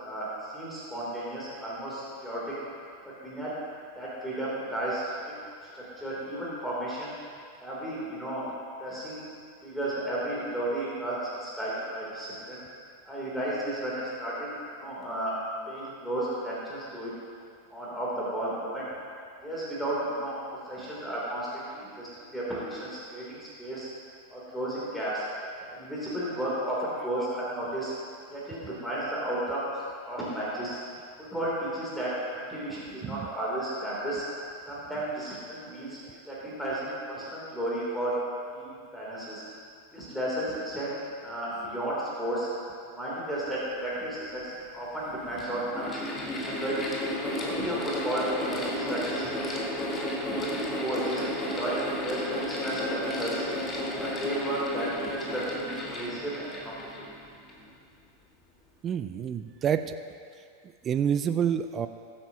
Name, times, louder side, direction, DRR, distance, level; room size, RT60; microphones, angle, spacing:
voice 1, 0.0-2.5 3.0-3.5 3.9-5.3 5.6-7.1 7.6-8.5 8.8-9.2 9.6-12.6 13.0-17.1 17.7-18.8 19.4-20.4 20.6-23.9 24.3-25.2 25.6-27.9 28.3-30.8 31.2-34.2 34.7-38.2 38.5-39.4 39.9-42.5 42.8-46.1 46.4-46.8 47.4-49.5 50.0-53.4 53.9-57.0, right 1 dB, 5° left, -7 dB, 2.9 m, -33 dB
Mechanical fan, 44.1-44.2 45.0-57.7, left 1 dB, 20° left, 1.7 m, -33 dB
voice 2, 58.8-60.0 60.8-61.9, right 8 dB, 25° right, 9 dB, 0.4 m, -28 dB
20.0 x 8.5 x 2.8 m, 2.3 s
figure-of-eight pair, 90°, 0 cm